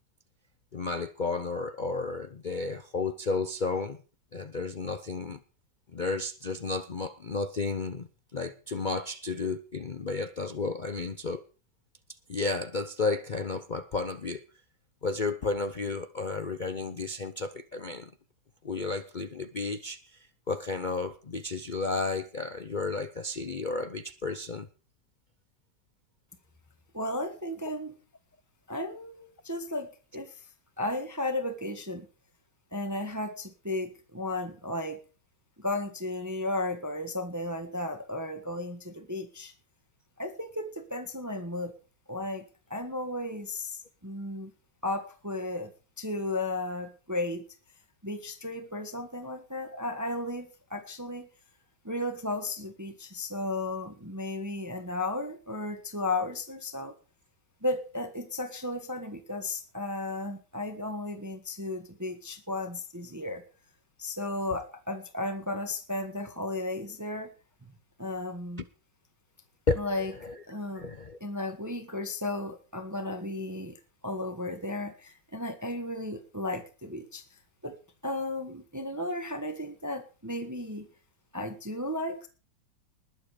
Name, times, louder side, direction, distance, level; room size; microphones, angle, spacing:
voice 1, 0.7-4.0 4.3-5.4 5.9-11.4 12.3-14.4 15.0-18.1 18.6-20.0 20.5-24.7 69.7-69.8 70.2-70.3 70.8-71.2, left 3 dB, 75° left, 0.4 m, -32 dB
voice 2, 26.9-27.9 28.7-30.5 30.8-32.1 32.7-35.0 35.6-39.5 40.2-41.7 42.1-42.4 42.7-44.5 44.8-45.7 46.0-47.4 48.0-51.3 51.8-56.9 57.6-63.4 64.0-67.3 68.0-68.6 69.8-70.1 70.5-70.9 71.2-77.8 78.0-80.9 81.3-82.3, left 2 dB, 10° right, 1.3 m, -34 dB
20.5 x 7.6 x 5.0 m
omnidirectional pair, 2.0 m